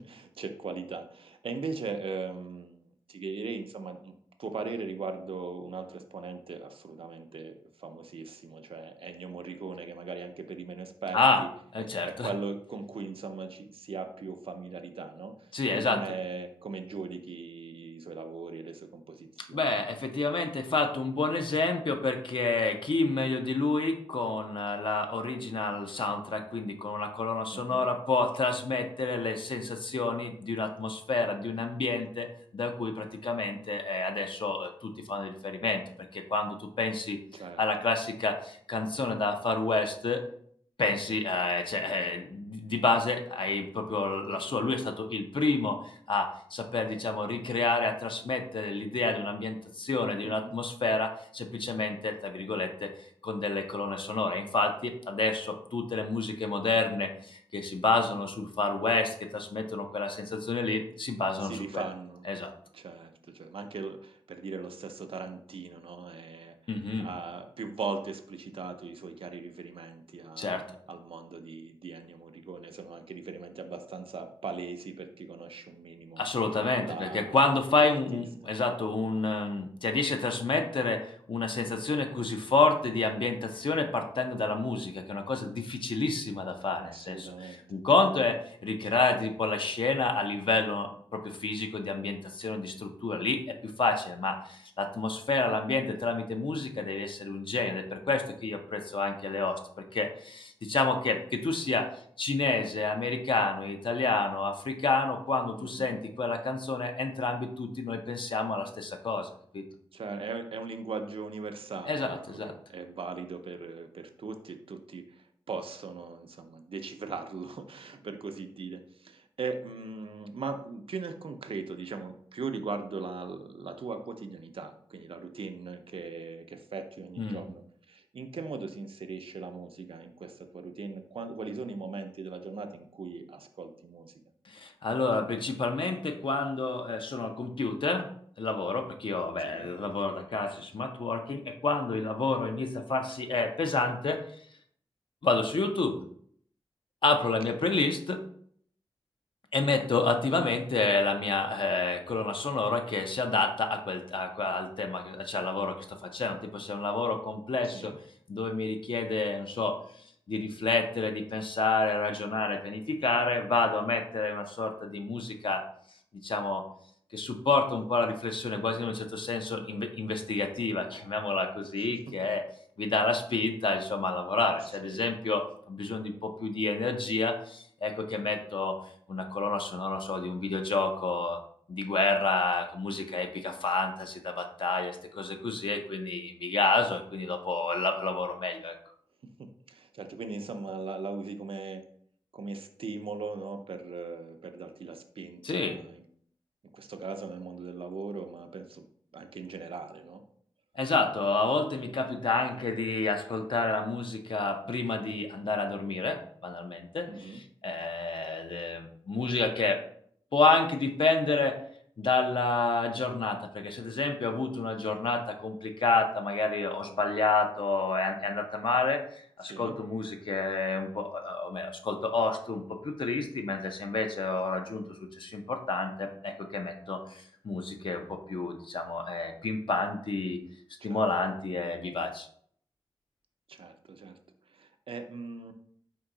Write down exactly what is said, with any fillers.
C'è qualità. E invece, ehm, ti chiederei insomma un tuo parere riguardo un altro esponente assolutamente famosissimo, cioè Ennio Morricone, che magari anche per i meno esperti Ah, eh è certo. quello con cui insomma ci si ha più familiarità, no, Sì, tu esatto. come come giudichi i suoi lavori e le sue composizioni? Beh, effettivamente hai fatto un buon esempio perché chi meglio di lui con la original soundtrack, quindi con una colonna Mh-mh. sonora, può trasmettere le sensazioni di un'atmosfera, di un ambiente da cui praticamente, ehm, adesso, uhm, tutti fanno riferimento, perché quando tu pensi alla Certo. classica canzone da Far West pensi, ehm, cioè, ehm, d di base hai proprio la sua lui è stato il primo a saper, diciamo, ricreare, a trasmettere l'idea di un'ambientazione, di un'atmosfera, semplicemente, tra virgolette, con delle colonne sonore. Infatti adesso tutte le musiche moderne che si basano sul Far West, che trasmettono quella sensazione lì, si basano Si su quello. rifanno. Esatto. Certo, cer ma anche l per dire lo stesso Tarantino, no, ehm, Mh-mh. ha più volte esplicitato i suoi chiari riferimenti a Certo. al mondo di di Ennio Morricone. Sono anche riferimenti abbastanza palesi per chi conosce un minimo Assolutamente, perché la quando fai un un l'artista. esatto, un cioè riesci a trasmettere una sensazione così forte di ambientazione partendo dalla musica, che è una cosa difficilissima da fare, nel senso, Assolutamente. un conto è ricreare tipo la scena a livello proprio fisico, di ambientazione, di struttura, lì è più facile, ma l'atmosfera, l'ambiente tramite musica devi essere un genio. Ed è per questo che io apprezzo anche le host, perché diciamo che che tu sia cinese, americano, italiano, africano, quando tu Mh-mh. senti quella canzone entrambi, tutti noi pensiamo alla stessa cosa, capito? Cioè è è un linguaggio universale, Esatto, ecco, esatto. è valido per per tutti e tutti possono insomma decifrarlo per così dire. E, mhmm, ma, mhmm, più nel concreto, diciamo, più riguardo la la tua quotidianità, quindi la routine che che effettui ogni Mh. giorno, in che modo si inserisce la musica in questa tua routine? Quan quali sono i momenti della giornata in cui ascolti musica? Allora, principalmente quando, ehm, sono al computer, lavoro, perché io vabbè, Sì. lavoro da casa, smart working, e quando il lavoro inizia a farsi, ehm, pesante, vado su YouTube, apro la mia playlist e metto attivamente la mia, ehm, colonna sonora che si adatta a quel t a qua al tema che cioè al lavoro che sto facendo. Tipo se è un lavoro Sì. complesso dove mi richiede, non so, di riflettere, di pensare, ragionare, pianificare, vado a mettere una sorta di musica, diciamo, che supporta un po' la riflessione, quasi in un certo senso inve investigativa, chiamiamola così, che mi dà la spinta, insomma, a lavorare. Se ad Sì. esempio ho bisogno di un po' più di energia, ecco che metto una colonna sonora, non so, di un videogioco di guerra con musica epica fantasy da battaglia, 'ste cose così, e quindi mi gaso e quindi dopo la lavoro meglio, ecco. Certo, quindi insomma la la usi come come stimolo, no, per per darti la spinta Sì. in in questo caso nel mondo del lavoro, ma penso anche in generale, no? Esatto, a volte mi capita anche di ascoltare la musica prima di andare a dormire, banalmente, Mh-mh. ehm, ed è musica che può anche dipendere dalla giornata, perché se ad esempio ho avuto una giornata complicata, magari ho sbagliato, è an è andata male, Sì. ascolto musiche un po' o o meglio, ascolto host un po' più tristi, mentre se invece ho raggiunto successo importante, ecco che metto musiche un po' più, diciamo, ehm, pimpanti, Certo, stimolanti e vivaci. certo, certo. E, mhmm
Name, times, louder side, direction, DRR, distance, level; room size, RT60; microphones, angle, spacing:
voice 1, 0.0-4.1 4.4-11.5 12.1-19.7 27.5-27.9 37.3-37.6 50.2-50.5 61.4-62.3 62.7-66.6 67.0-70.5 70.9-76.2 76.8-77.4 77.8-78.2 86.8-87.6 105.6-105.9 109.9-134.2 139.4-139.7 147.5-147.7 157.6-158.0 169.5-169.8 171.8-172.1 174.8-175.0 189.4-191.8 192.3-196.0 196.7-198.8 199.1-200.2 207.1-207.4 219.4-219.8 230.8-231.1 233.5-234.2 234.5-235.5, right 4 dB, 75° right, 7 dB, 0.4 m, -39 dB
voice 2, 11.7-12.3 15.5-16.0 19.5-32.3 32.5-35.8 36.1-37.2 37.6-40.2 40.8-52.9 53.2-61.8 62.3-62.5 66.7-67.1 70.4-70.6 76.2-101.9 102.2-109.3 109.5-109.6 111.9-112.5 127.2-127.4 134.5-138.1 138.4-144.2 145.2-146.0 147.0-148.2 149.5-157.9 158.3-159.8 160.3-165.6 166.2-166.6 167.1-172.4 172.8-178.8 179.1-181.4 181.7-188.7 195.4-195.8 200.8-209.8 210.3-211.6 212.0-219.0 219.4-224.8 225.1-230.4 230.8-232.3, left 3 dB, 65° left, 6 dB, 0.5 m, -29 dB
4.5 x 2.6 x 3.7 m, 0.62 s
wide cardioid pair, 100°, 9 cm